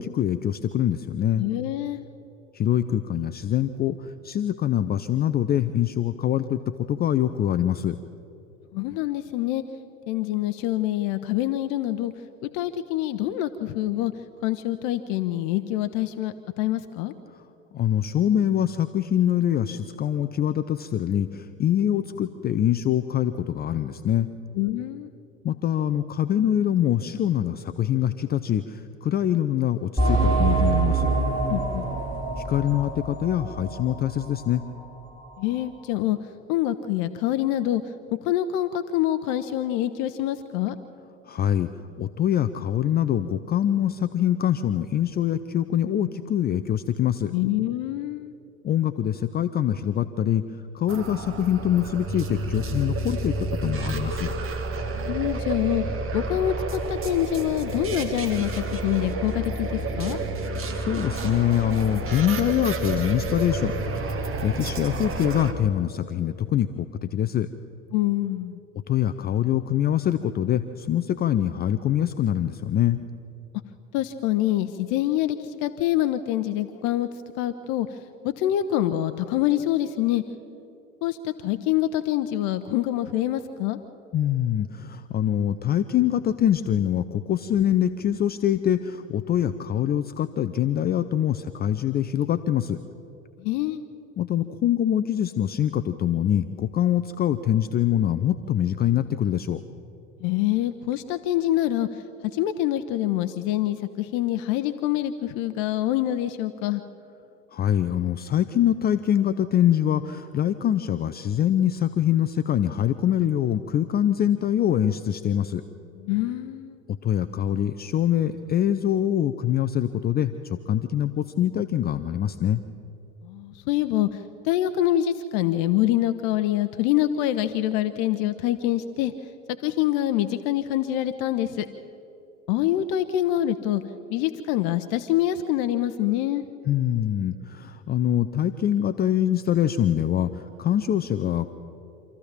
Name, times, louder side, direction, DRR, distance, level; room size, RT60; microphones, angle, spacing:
voice 1, 0.0-1.5 2.5-8.0 17.7-24.3 25.4-31.1 32.4-34.6 41.3-41.7 42.0-47.3 48.6-50.4 50.7-54.3 60.7-63.7 64.4-67.5 68.9-73.0 84.1-92.8 94.2-99.6 107.5-115.6 116.9-122.6 136.7-141.5, left 10 dB, 25° left, 10 dB, 0.6 m, -24 dB
voice 2, 1.4-2.0 8.7-9.6 10.1-12.1 12.4-14.1 14.4-17.1 24.6-25.1 31.5-31.9 35.4-36.2 36.5-37.8 38.2-40.7 47.3-48.3 55.0-60.2 67.9-68.6 73.9-77.1 77.4-78.0 78.2-80.2 81.0-83.8 93.4-93.8 100.2-102.0 102.3-106.8 116.0-116.8 123.2-129.1 129.6-131.7 132.5-133.8 134.1-136.4, left 13 dB, 45° left, 10 dB, 0.8 m, -25 dB
sound 1, 30.0-34.3 34.6-34.7 35.2-35.3, right 3 dB, 10° right, 5.5 m, -25 dB
sound 2, 50.9-65.5, right 2 dB, 30° right, 1.8 m, -30 dB
26.5 x 14.0 x 7.3 m, 2.8 s
figure-of-eight pair, 75°, 40 cm